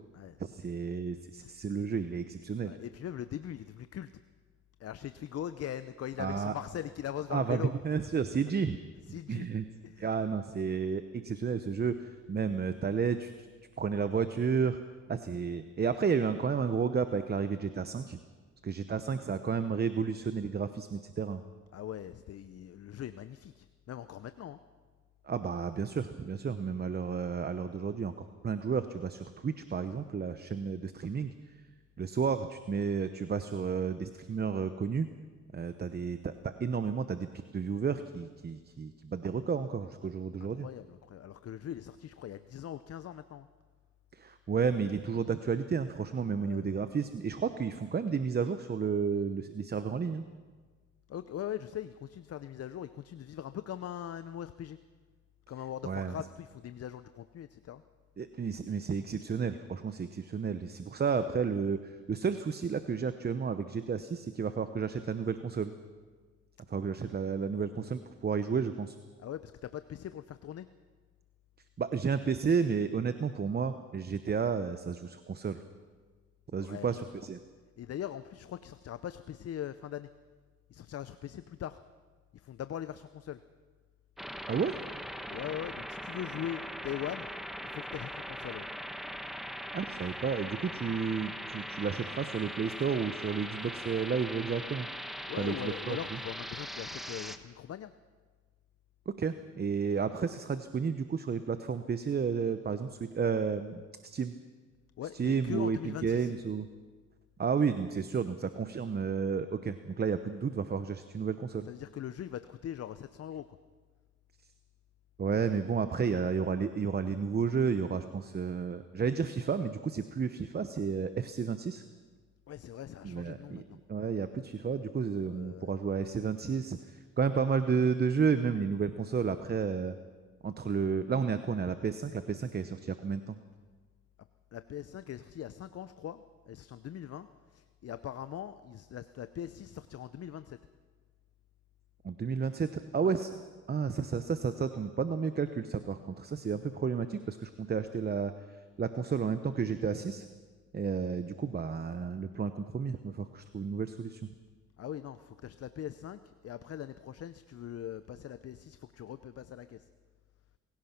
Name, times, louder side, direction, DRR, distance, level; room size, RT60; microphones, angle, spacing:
voice 1, 0.4-2.8 6.2-6.5 7.3-8.8 9.3-9.7 10.0-13.5 13.8-14.8 15.1-18.2 18.6-21.4 25.2-31.3 32.0-35.1 35.5-40.7 44.1-50.2 55.8-56.2 58.2-65.7 66.7-69.0 71.8-75.6 76.5-77.4 84.5-84.8 89.7-94.9 95.4-96.2 99.1-104.3 105.1-106.7 107.4-111.7 115.2-121.8 123.0-129.9 130.4-133.4 142.0-143.3 143.7-148.3 148.8-150.3 150.7-154.3, right 6 dB, 35° right, 11 dB, 0.9 m, -32 dB
voice 2, 2.6-4.1 4.8-7.7 9.1-9.5 9.8-10.1 21.7-24.6 40.4-43.5 46.4-46.8 51.1-54.8 55.5-57.8 69.2-70.7 76.6-77.0 77.8-80.1 80.7-81.8 82.3-83.4 85.3-87.3 87.6-88.7 95.3-97.9 105.0-106.3 111.6-113.5 122.5-123.8 125.3-125.7 134.5-137.3 137.5-140.6 143.0-143.2 154.8-159.9, left 10 dB, 55° left, 13 dB, 0.7 m, -41 dB
sound 1, 84.2-97.4, equal, ahead, 1.3 m, -41 dB
27.0 x 16.5 x 5.9 m, 1.4 s
cardioid pair, 90°, 30 cm